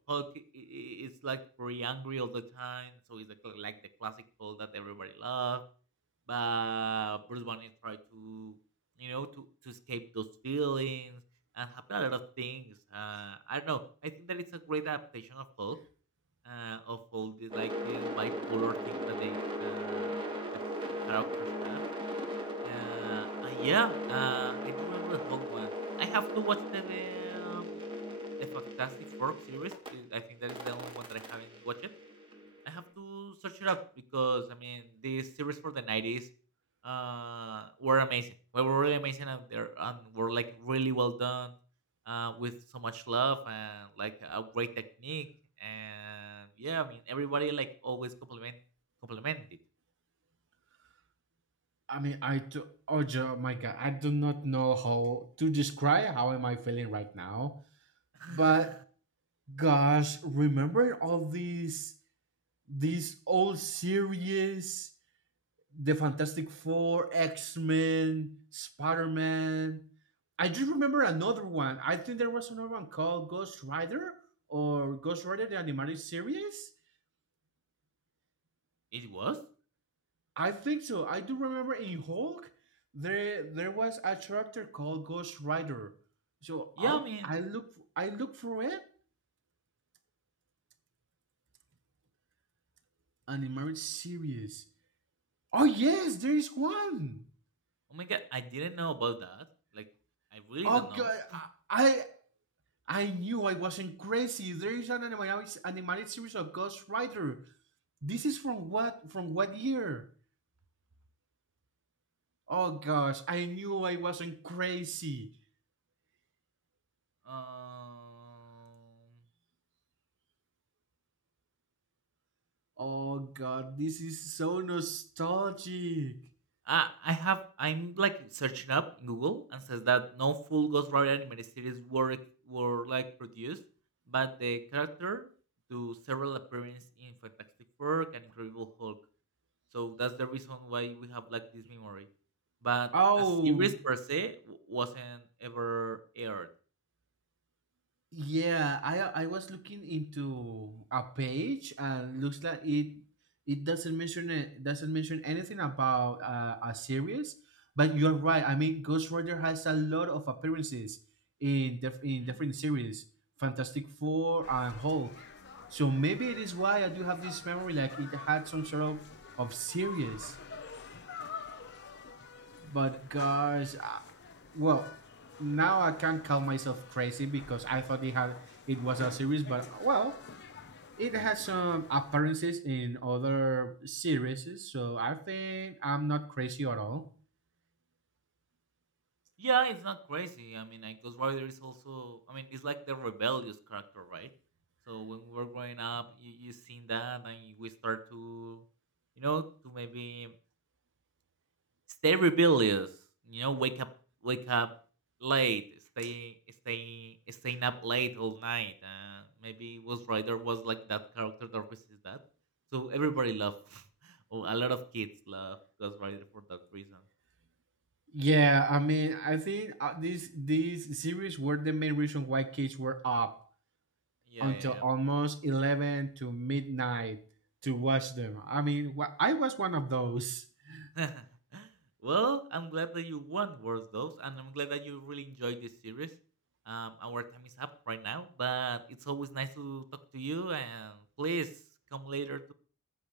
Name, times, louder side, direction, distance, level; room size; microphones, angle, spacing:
voice 1, 0.1-3.7 4.0-4.1 4.4-5.6 6.3-8.6 9.0-11.2 11.6-15.8 16.5-20.2 21.1-21.8 22.6-25.7 26.0-27.7 28.5-28.9 29.2-31.8 32.7-33.8 34.1-36.3 36.8-41.5 42.1-45.3 45.6-48.6 49.1-49.4 58.2-58.5 78.9-79.4 86.8-87.3 97.9-99.4 99.7-99.8 100.3-101.1 117.3-118.9 126.7-132.2 132.5-133.6 134.1-135.3 135.7-137.1 137.8-138.9 139.7-142.1 142.6-142.9 143.4-146.5 189.4-194.3 194.9-198.6 199.2-200.3 202.0-202.9 203.3-203.9 204.2-204.7 205.2-205.6 206.0-206.3 206.7-211.6 212.0-212.2 212.7-213.8 214.3-217.0 224.3-224.8 231.0-231.2 231.5-231.7 232.0-236.1 236.7-238.8 239.1-239.8 240.1-241.5 241.9-242.5, right 5 dB, 75° right, 0.9 m, -34 dB
sound 1, 17.5-29.9 30.5-32.6, equal, 25° right, 2.1 m, -38 dB
voice 2, 51.9-57.5 58.3-58.8 59.5-61.9 62.7-64.9 65.7-69.8 70.4-74.1 74.5-76.7 80.4-82.5 82.9-85.9 86.4-87.7 88.0-88.8 93.3-94.6 95.5-97.2 100.6-102.1 102.9-107.4 108.0-110.0 112.5-115.3 122.8-126.2 142.9-143.7 148.1-153.0 153.5-157.3 157.8-161.0 161.4-163.0 163.4-165.1 165.7-169.0 169.4-170.3 172.6-174.0 174.5-174.9 175.4-178.4 178.7-180.2 181.0-187.1 218.1-223.4 224.4-227.2 227.6-230.9, right 3 dB, 60° right, 1.2 m, -31 dB
sound 2, 164.4-182.2, left 5 dB, 50° left, 1.1 m, -48 dB
14.5 x 13.5 x 3.4 m
head